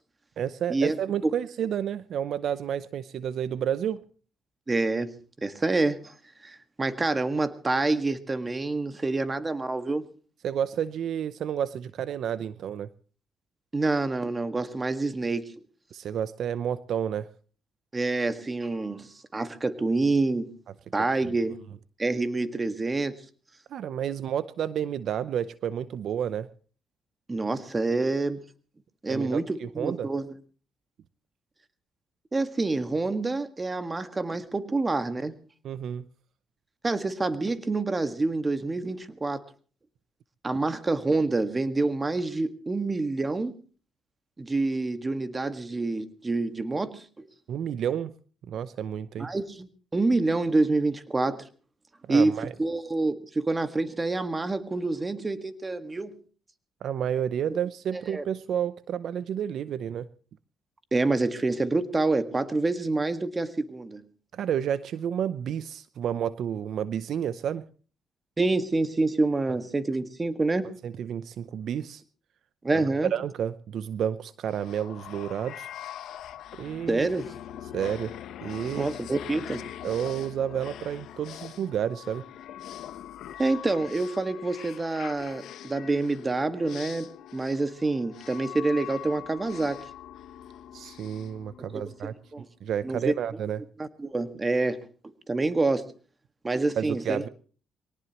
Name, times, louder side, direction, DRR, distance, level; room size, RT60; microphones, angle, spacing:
voice 1, 0.4-4.0 10.4-12.9 15.9-17.3 23.7-26.5 29.1-30.1 35.6-36.0 47.5-48.1 48.5-49.3 52.1-52.5 56.8-60.1 64.3-67.7 70.8-72.0 72.7-72.8 73.1-75.7 76.6-77.1 77.7-78.1 78.4-78.9 79.8-82.2 90.7-92.1 92.6-93.6 96.8-97.3, right 9 dB, 70° right, 15 dB, 0.6 m, -30 dB
voice 2, 4.7-5.1 5.4-6.1 6.4-10.0 13.7-15.5 17.9-20.5 20.9-21.6 22.0-23.2 27.3-28.4 29.0-30.3 32.3-35.3 36.8-39.4 40.4-43.5 44.4-47.3 49.2-51.4 52.1-56.1 58.1-58.2 60.9-64.0 68.4-70.7 72.6-73.1 76.9-77.3 78.8-79.6 83.4-89.8 91.7-92.5 92.8-93.1 93.8-95.8 96.4-97.3, right 3 dB, 25° right, 10 dB, 1.7 m, -27 dB
sound 1, 74.5-92.1, left 11 dB, 80° left, 1.0 m, -43 dB
23.0 x 18.5 x 3.0 m, 0.40 s
cardioid pair, 90°, 0 cm